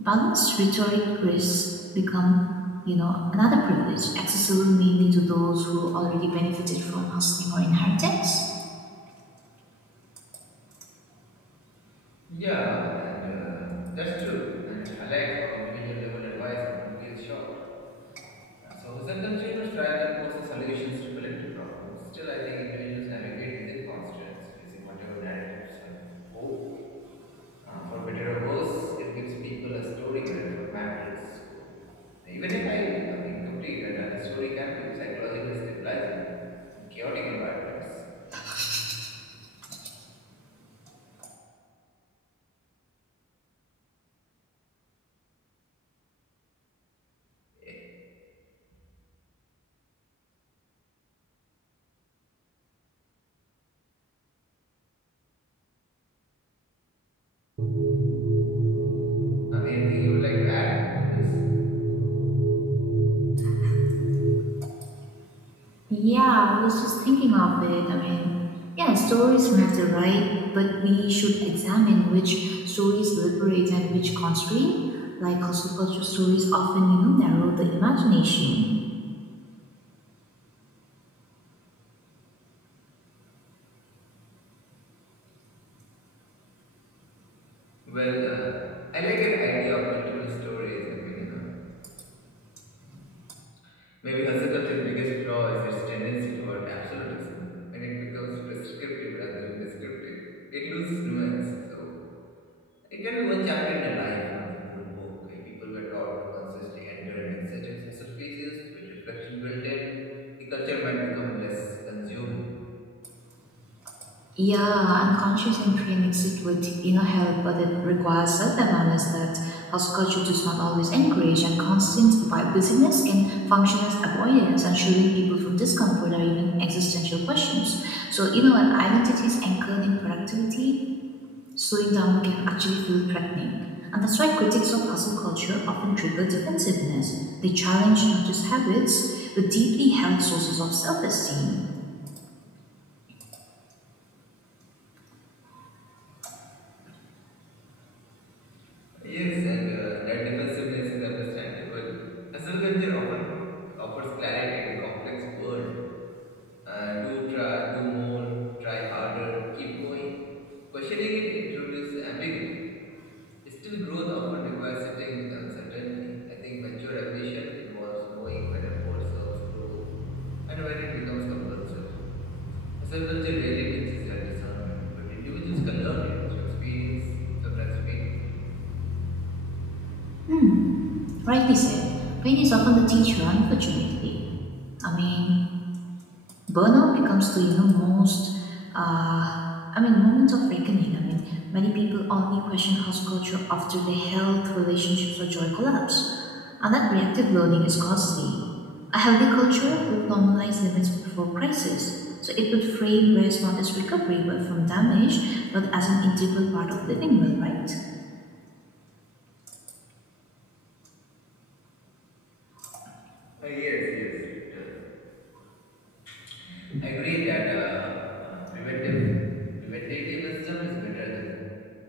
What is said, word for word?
Balanced rhetoric risks become, you know, another privilege accessible mainly to those who already benefited from hustling or inheritance. Yeah, and uh, that's true. And I like how individual level advice often feels short. Uh, so certain statements rather than forcing solutions to collective problems. Still, I think individuals navigate within constraints, choosing whatever narratives serve hope. Uh, for better or worse, it gives people a story where effort matters. So even if I am incomplete, and uh, the story can be psychologically stabilizing in chaotic environments. Uh, anything you would like to add to this? Yeah, I was just thinking of it. I mean, yeah, stories matter, right? But we should examine which stories liberate and which constrain. Like hustle culture stories often, you know, narrow the imagination. Well, uh, I like an idea of multiple stories. I mean, uh, maybe hustle culture's biggest flaw is its tendency toward absolutism. When it becomes prescriptive rather than descriptive, it loses nuance. So, it can be one chapter in a life, not the whole book. If people were taught to consciously enter and exit its hustle phases with reflection built in, the culture might become less consuming. Yeah, unconscious entry and exit would, you know, help, but it requires self-awareness that house culture does not always encourage, and constant bu- busyness can function as avoidance and shielding people from discomfort or even existential questions. So, you know, when identity is anchored in productivity, slowing down can actually feel threatening. And that's why critics of hustle culture often trigger defensiveness. They challenge not just habits, but deeply held sources of self-esteem. Yes, and uh, that defensiveness is understandable. Hustle culture often offers clarity in a complex world. Uh, do try, do more, try harder, keep going. Questioning it introduces ambiguity. Still, growth often requires sitting with uncertainty. I think mature ambition involves knowing when effort serves growth and when it becomes compulsory. Hustle culture rarely teaches that discernment, but individuals can learn it through experience, sometimes painfully. Rightly said, pain is often the teacher, unfortunately. I mean, burnout becomes the you know most uh, I mean moment of reckoning. I mean, many people only question house culture after their health, relationships, or joy collapse, and that reactive learning is costly. A healthy culture would normalize limits before crisis, so it would frame rest not as recovery but from damage, but as an integral part of living well, right? Uh, yes, yes, it does. I agree that uh, uh, preventive preventative wisdom is better than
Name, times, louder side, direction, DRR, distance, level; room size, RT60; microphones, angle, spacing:
voice 1, 0.0-1.7 1.9-2.4 2.8-8.4 38.3-39.1 63.4-63.7 65.9-68.3 68.8-70.3 70.5-78.7 114.4-130.8 131.6-133.6 133.9-137.1 137.4-141.6 145.5-145.6 175.5-175.7 180.3-180.6 181.2-184.1 184.8-185.4 186.5-189.4 189.7-198.4 198.9-201.9 202.2-207.8 216.7-216.9 218.9-219.1, equal, 5° right, -6 dB, 0.9 m, -22 dB
voice 2, 12.3-17.6 18.6-26.7 27.6-31.8 32.2-36.4 36.8-37.9 47.6-47.8 59.5-61.5 87.9-91.6 93.6-93.7 94.0-100.3 100.5-102.1 102.9-110.0 110.4-112.6 148.9-153.5 153.8-155.9 156.7-160.3 160.7-162.7 163.4-169.8 170.5-171.9 172.8-177.1 177.4-178.3 213.4-214.8 216.1-219.3 219.6-221.3, equal, 85° left, -6 dB, 2.0 m, -31 dB
sound 1, 57.6-64.4, right 2 dB, 55° right, 0.4 m, -24 dB
sound 2, 168.2-184.4, left 2 dB, 60° left, 1.0 m, -33 dB
11.0 x 3.9 x 4.4 m, 2.3 s
head